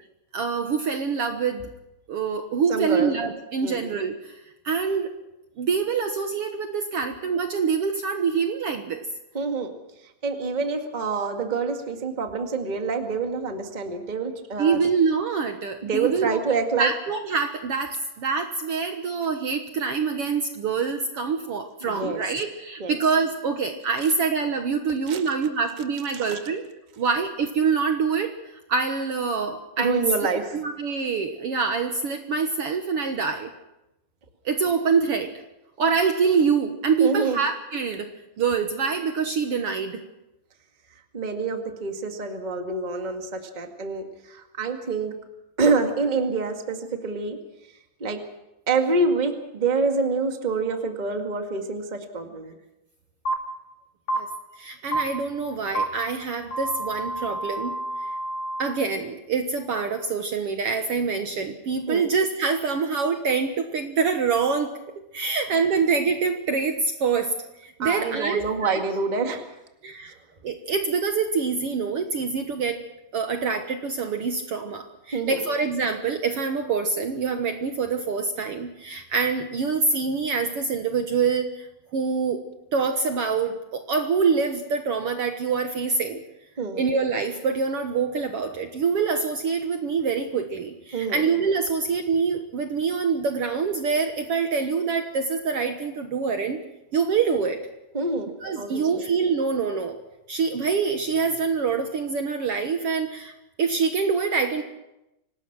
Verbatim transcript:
uh, who fell in love with uh, who Some fell in girl. love in Hmm. general, and they will associate with this character much, and they will start behaving like this. Hmm. And even if uh, the girl is facing problems in real life, they will not understand it. They will They uh, will not. they They will will try not. to act like. That's what happen. That's that's where the hate crime against girls come for, from, Yes, right? yes. Because okay, I said I love you to you. Now you have to be my girlfriend. Why? If you'll not do it, I'll uh, I'll Ruin your slit life. my yeah, I'll slit myself and I'll die. It's an open threat. Or I'll kill you. And people have killed girls. Why? Because she denied. Many of the cases are revolving on on such that, and I think in India specifically, like every week there is a new story of a girl who are facing such problem. Yes. And I don't know why. I have this one problem. Again, it's a part of social media. As I mentioned, people Hmm. just have somehow tend to pick the wrong and the negative traits first. There I are don't know why they such. do that. it- It's because it's easy, no? It's easy to get uh, attracted to somebody's trauma. Like, for example, if I'm a person, you have met me for the first time, and you'll see me as this individual who talks about or who lives the trauma that you are facing in Hmm. your life, but you're not vocal about it. You will associate with me very quickly. And you Hmm. will associate me with me on the grounds where if I'll tell you that this is the right thing to do, Arin, you will do it Hmm. because you Obviously. feel no no no she bhai, she has done a lot of things in her life, and if she can do it I can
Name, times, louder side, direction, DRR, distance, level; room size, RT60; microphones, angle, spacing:
voice 1, 0.3-1.7 2.1-4.3 4.6-5.1 5.6-9.1 14.6-16.4 16.8-26.6 27.0-28.3 28.7-30.0 30.5-33.5 34.5-35.3 35.8-38.1 38.4-40.0 54.1-54.3 54.6-57.7 58.6-64.7 65.1-67.3 67.6-68.8 69.8-70.1 70.4-72.8 73.1-81.7 81.9-82.4 82.7-86.2 86.7-96.6 96.9-97.6 98.4-100.0 100.3-103.3 103.6-104.6, right 5 dB, 55° right, 5 dB, 1.9 m, -25 dB
voice 2, 2.7-3.2 3.6-3.9 9.3-9.7 10.2-14.8 15.8-16.9 21.8-22.2 22.8-23.0 25.1-25.2 26.1-26.4 29.8-30.6 37.0-37.4 41.1-45.1 45.6-47.4 48.0-48.2 48.7-52.5 61.9-62.1 67.8-69.5 75.1-75.5 86.6-86.9 90.9-91.2 97.9-99.1, right 4 dB, 15° right, 4 dB, 1.6 m, -27 dB
sound 1, 53.3-53.4 54.1-54.2 54.9-55.0 55.8-55.9 56.5-58.6, right 1 dB, 50° left, 3.2 m, -28 dB
26.0 x 19.0 x 6.1 m, 0.91 s
omnidirectional pair, 3.5 m